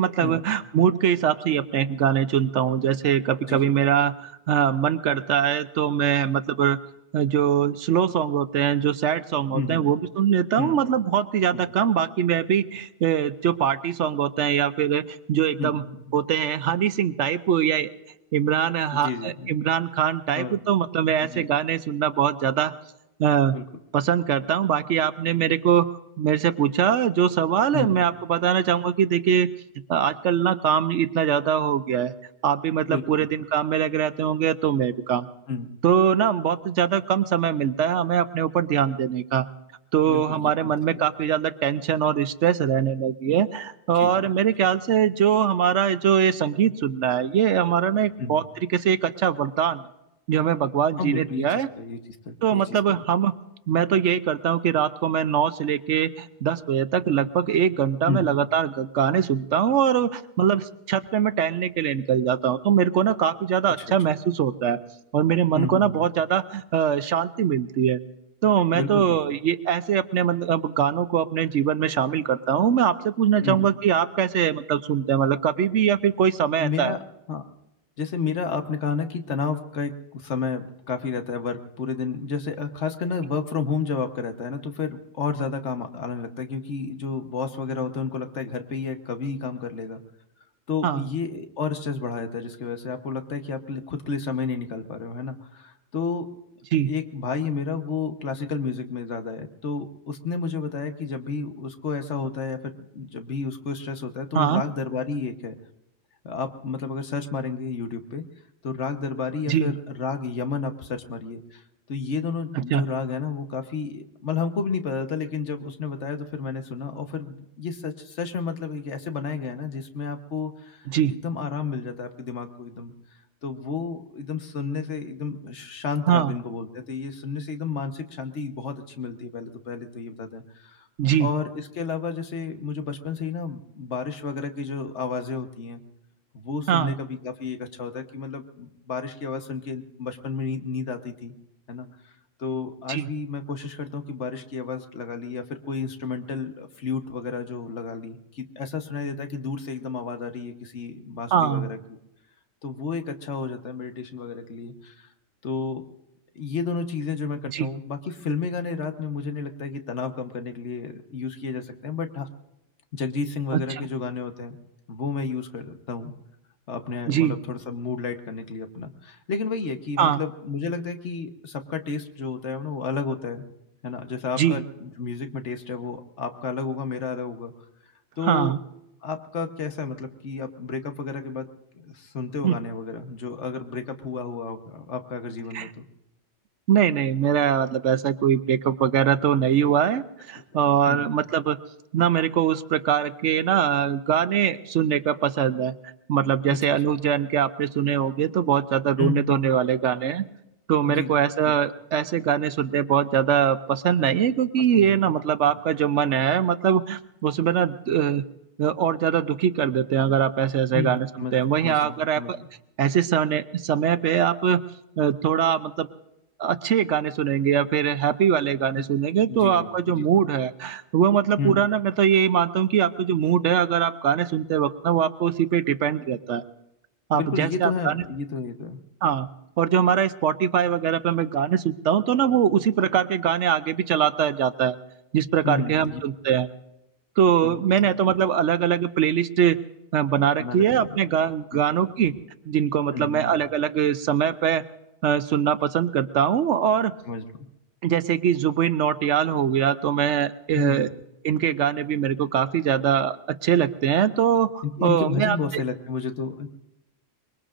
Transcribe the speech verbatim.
मतलब हुँ। मूड के हिसाब से ही अपने गाने चुनता हूँ। जैसे जी, कभी-कभी जी। मेरा अ, मन करता है तो मैं मतलब अ, जो स्लो सॉन्ग होते हैं, जो सैड सॉन्ग हुँ, होते हैं हुँ। वो भी सुन लेता हूँ हुँ। मतलब बहुत ही ज़्यादा जी। कम बाकी मैं भी अ, जो पार्टी सॉन्ग होते हैं या फिर जो हुँ, एकदम हुँ। होते हैं हनी सिंह टाइप या इमरान हा जी, जी, अ, जी। इमरान खान टाइप हाँ। तो मतलब मैं ऐसे जी, जी। गाने सुनना बहुत ज़्यादा अ, बिल्कुल। पसंद करता हूँ। बाकी आपने मेरे को मेरे से पूछा जो सवाल है हुँ, मैं हुँ। आपको बताना चाहूँगा कि देखिए आजकल ना काम इतना ज़्यादा हो गया है। आप भी मतलब बिल्कुल, पूरे दिन बिल्कुल। काम में लगे रहते होंगे तो मैं भी काम। हुँ। तो ना बहुत ज़्यादा कम समय मिलता है हमें अपने ऊपर ध्यान देने का। तो बिल्कुल, हमारे बिल्कुल मन में सही। काफ़ी ज़्यादा टेंशन और स्ट्रेस रहने लगी है जी, और जी, मेरे जी। ख़्याल से जो हमारा जो ये संगीत सुनना है, ये हमारा ना एक हुँ, बहुत हुँ। तरीके से एक अच्छा वरदान है, जो हमें भगवान हाँ, जी ने बिल्कुल ये दिया चीज़ है। तो है ये चीज़ तो है तो ये चीज़ मतलब तो है। हम मैं तो यही करता हूँ कि रात को मैं नौ से लेके दस बजे तक लगभग एक घंटा हुँ, मैं हुँ। लगातार ग गाने सुनता हूँ और मतलब छत पे मैं टहलने के लिए निकल जाता हूँ। तो मेरे को ना काफ़ी ज़्यादा अच्छा, अच्छा अच्छा। महसूस होता है और मेरे मन हुँ, को हुँ, ना हुँ। बहुत ज़्यादा अ, शांति मिलती है। तो मैं बिल्कुल, तो बिल्कुल। ये ऐसे अपने मतलब गानों को अपने जीवन में शामिल करता हूँ। मैं आपसे पूछना हुँ, चाहूँगा हुँ। कि आप कैसे मतलब सुनते हैं? मतलब कभी भी या फिर कोई समय ऐसा मेरा है? हाँ, जैसे मेरा आपने कहा ना कि तनाव का एक समय काफ़ी रहता है वर्क पूरे दिन जैसे अ, ख़ासकर ना वर्क फ्रॉम होम जब आपका रहता है ना, तो फिर और ज़्यादा काम आने लगता है क्योंकि जो बॉस वग़ैरह होते हैं उनको लगता है घर पे ही है, कभी ही काम कर लेगा। तो हाँ, ये और स्ट्रेस बढ़ा देता है जिसकी वज़ह से आपको लगता है कि आप के लिए खुद के लिए समय नहीं निकाल पा रहे हो, है ना? तो जी। एक भाई है मेरा वो क्लासिकल म्यूज़िक में ज़्यादा है, तो उसने मुझे बताया कि जब भी उसको ऐसा होता है या फिर जब भी उसको स्ट्रेस होता है तो वो हाँ, राग दरबारी एक है। आप मतलब अगर सर्च मारेंगे यूट्यूब पे, तो राग दरबारी या जी। फिर राग यमन आप सर्च मारिए। तो ये दोनों अच्छा, जो राग है ना, वो काफ़ी मतलब हमको भी नहीं पता था, लेकिन जब उसने बताया तो फिर मैंने सुना और फिर ये सच सच में मतलब एक ऐसे बनाए गए हैं ना, जिसमें आपको जी। एकदम आराम मिल जाता है आपके दिमाग को एकदम। तो वो एकदम सुनने से एकदम शांत राग हाँ, इनको बोलते हैं, तो ये सुनने से एकदम मानसिक शांति बहुत अच्छी मिलती है पहले तो पहले तो ये बता दें। जी। और इसके अलावा जैसे मुझे बचपन से ही ना बारिश वगैरह की जो आवाज़ें होती हैं, वो हाँ, सुनने का भी काफ़ी एक अच्छा होता है कि मतलब बारिश की आवाज़ सुन के बचपन में नींद नींद आती थी, है ना? तो आज जी। भी मैं कोशिश करता हूँ कि बारिश की आवाज़ लगा ली या फिर कोई इंस्ट्रूमेंटल फ्लूट वगैरह जो लगा ली, कि ऐसा सुनाई देता है कि दूर से एकदम आवाज़ आ रही है किसी बाँसुरी हाँ, वगैरह की। तो वो एक अच्छा हो जाता है मेडिटेशन वगैरह के लिए। तो ये दोनों चीज़ें जो मैं करता जी। हूँ, बाकी फ़िल्मी गाने रात में मुझे नहीं लगता है कि तनाव कम करने के लिए यूज़ किए जा सकते हैं, बट हाँ, जगजीत सिंह वगैरह के अच्छा, जो गाने होते हैं, वो मैं यूज़ करता हूँ, अपने जी। मतलब थोड़ा-सा मूड लाइट करने के लिए अपना। लेकिन वही है कि हाँ, मतलब मुझे लगता है कि सबका टेस्ट जो होता है ना, वो अलग होता है, है ना? जैसे आपका जी। जो म्यूज़िक में टेस्ट है, वो आपका अलग होगा, मेरा अलग होगा। हाँ, तो आपका कैसा है मतलब कि आप ब्रेकअप वगैरह के बाद सुनते हो हुँ। गाने वगैरह, जो अगर ब्रेकअप हुआ हुआ होगा आपका अगर जीवन में तो? नहीं, नहीं, मेरा मतलब ऐसा कोई ब्रेकअप वगैरह तो नहीं हुआ है हुँ, और हुँ। मतलब ना मेरे को उस प्रकार के ना गाने सुनने का पसंद है। मतलब जैसे अच्छा, अच्छा। अनु जैन के आपने सुने होंगे तो बहुत ज़्यादा हुँ, हुँ। रोने-धोने वाले गाने हैं। तो मेरे जी, को जी, ऐसा जी। ऐसे गाने सुनने बहुत ज़्यादा पसंद नहीं है क्योंकि पसंद ये नहीं ना है। मतलब आपका जो मन है मतलब उसमें ना द अ, और ज़्यादा दुखी कर देते हैं अगर आप ऐसे-ऐसे हुँ, हुँ। गाने समझ सुनते हैं। रहा हूँ, वहीं समझ रहा हूँ, अगर आप समझ रहा हूँ। ऐसे सने समय पे आप अ, थोड़ा मतलब अच्छे गाने सुनेंगे या फिर हैप्पी वाले गाने सुनेंगे तो जी, जी, आपका जो जी। मूड है, वो मतलब हुँ, पूरा ना मैं तो यही मानता हूँ कि आपका जो मूड है अगर आप गाने सुनते वक़्त ना वो आपको उसी पे डिपेंड रहता है। आप बिल्कुल ये जैसे तो आप है, गाने ये तो है ये तो है। हाँ, और जो हमारा स्पॉटिफ़ाई वगैरह पे मैं गाने सुनता हूँ तो ना वो उसी प्रकार के गाने आगे भी चलाता जाता है, जिस हुँ, प्रकार के हुँ। हम ये सुनते हैं। तो हुँ, मैंने तो मतलब अलग-अलग प्लेलिस्ट अ, बना बना रखी है रखी है। अपने गा हुँ, गानों की, जिनको हुँ, मतलब मैं हुँ। अलग-अलग समय पे अ, सुनना पसंद करता हूँ और समझ रहा हूँ। जैसे कि जुबिन नौटियाल हो गया तो मैं हुँ, अ, हुँ। इनके गाने भी मेरे को काफ़ी ज़्यादा अच्छे लगते हैं। तो इन इनके अ, मैं भजन बहुत आपसे सही लगते हैं मुझे तो।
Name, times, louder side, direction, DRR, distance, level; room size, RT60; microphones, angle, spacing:
voice 1, 0.0-6.8 7.1-15.8 16.1-17.9 18.3-22.7 23.2-23.5 23.9-25.9 26.2-29.5 29.9-32.1 32.4-35.3 35.8-39.5 39.9-48.4 48.7-49.9 50.3-51.7 52.4-53.3 53.7-64.8 65.1-68.0 68.4-77.0 90.8-91.0 96.7-96.9 104.3-104.6 109.5-109.7 112.7-112.8 120.9-121.1 126.1-126.3 131.0-131.3 136.7-136.9 142.9-143.1 151.3-151.7 157.5-157.7 163.5-163.8 167.1-167.3 170.0-170.2 174.4-174.6 178.2-178.6 182.4-182.6 185.5-185.7 186.7-191.6 191.9-195.7 196.1-200.3 200.7-208.2 208.6-211.1 211.3-212.4 212.8-214.6 215.0-215.9 216.4-226.4 227.1-228.0 229.0-229.3 229.6-234.8 235.1-236.5 237.2-239.6 239.9-242.1 242.5-244.6 245.0-246.9 247.8-250.9 251.2-255.6, right 9 dB, 85° right, 13 dB, 1.1 m, -22 dB
voice 2, 3.4-3.7 9.5-9.9 10.6-10.8 11.5-11.6 15.6-16.1 18.9-19.5 20.3-20.6 21.2-21.6 23.5-23.6 27.7-28.0 32.9-33.3 35.5-35.7 40.1-41.0 43.9-44.2 48.2-48.4 51.0-52.0 52.3-53.0 58.0-58.3 63.8-63.9 65.5-66.1 68.7-69.4 73.4-73.7 76.6-77.0 77.3-77.4 78.0-90.0 90.7-96.3 96.8-105.6 106.2-108.2 108.6-111.6 111.9-122.9 123.4-130.8 131.2-135.8 136.3-141.3 141.7-142.1 142.4-151.8 152.6-155.1 155.4-155.9 156.3-162.3 162.9-164.6 164.9-166.1 166.7-173.4 173.8-177.5 178.2-178.5 179.0-181.5 181.8-185.8 190.9-191.1 196.5-196.8 199.0-199.5 200.9-201.1 201.4-201.5 204.7-205.1 210.7-211.3 211.6-212.3 218.7-218.8 219.3-220.1 221.4-221.6 227.1-228.8 235.4-236.0 237.4-237.6 240.4-241.0 241.5-241.6 242.9-243.3 247.1-247.2 250.5-250.9 254.8-256.5, left 5 dB, 75° left, 7 dB, 1.5 m, -31 dB
24.0 x 22.5 x 2.5 m, 0.89 s
omnidirectional pair, 1.2 m